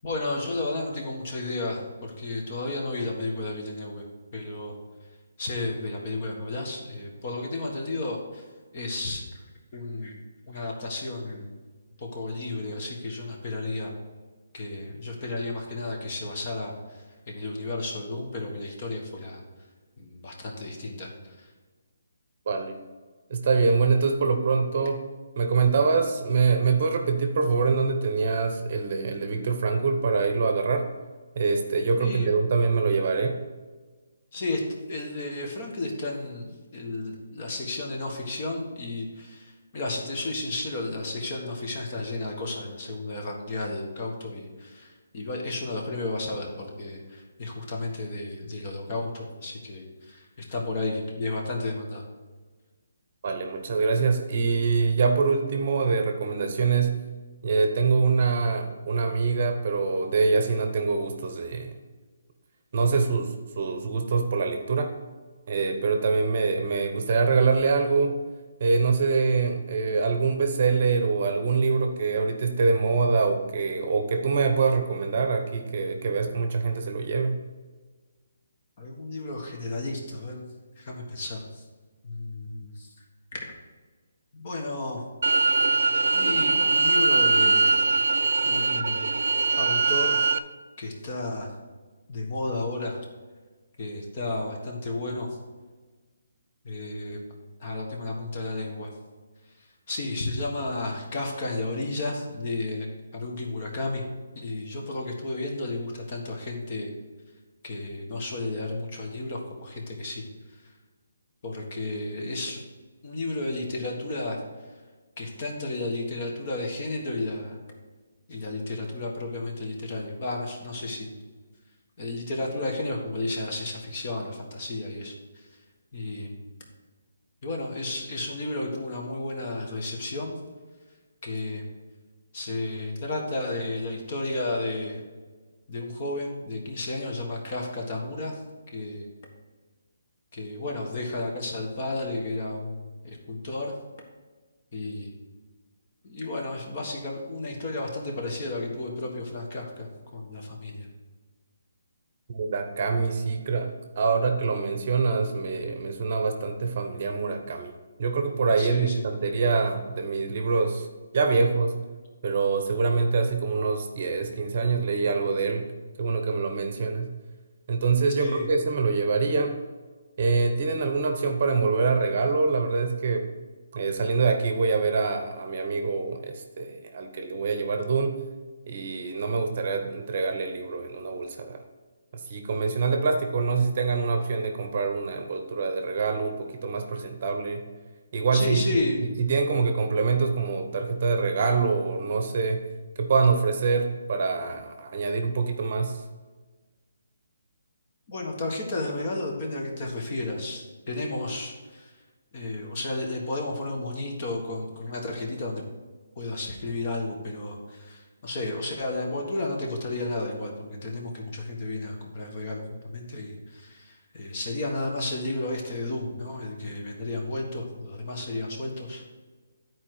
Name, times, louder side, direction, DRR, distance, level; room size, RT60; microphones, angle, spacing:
voice 1, 0.0-4.1 4.3-4.7 5.4-8.5 8.7-9.3 9.7-10.2 10.5-11.5 12.0-13.9 14.5-19.4 20.0-21.5 32.0-32.3 34.3-34.6 34.9-52.0 78.8-80.4 80.8-81.6 82.0-82.9 83.3-83.4 84.3-85.0 86.1-87.8 88.4-89.1 89.5-90.3 90.8-91.5 92.1-93.0 93.8-95.3 96.6-97.2 97.6-98.9 99.9-102.9 103.1-104.1 104.3-106.9 107.6-110.2 111.4-112.6 113.0-114.4 115.2-117.6 118.3-121.1 122.0-125.5 125.9-126.4 127.4-130.4 131.2-131.7 132.3-135.0 135.7-138.4 138.7-139.1 140.3-143.7 144.7-145.1 146.0-150.9 158.6-159.0 168.2-168.5 188.3-189.0 198.1-201.9 202.3-205.6 206.2-219.0, left 2 dB, 35° left, 1 dB, 1.5 m, -32 dB
voice 2, 22.5-22.8 23.3-25.0 25.4-30.9 31.4-33.4 53.2-57.0 57.4-61.7 62.7-64.9 65.5-68.2 68.6-77.4 152.3-160.9 161.1-161.8 162.2-165.7 166.0-167.1 167.7-169.6 170.2-173.3 173.7-178.2 178.7-181.6 182.1-187.6 188.1-192.7 193.0-196.0, right 4 dB, 40° right, 5 dB, 0.9 m, -25 dB
sound 1, 85.2-90.4, right 4 dB, 75° right, 0.5 m, -22 dB
10.5 x 4.6 x 4.9 m, 1.4 s
hypercardioid pair, 170°, 0 cm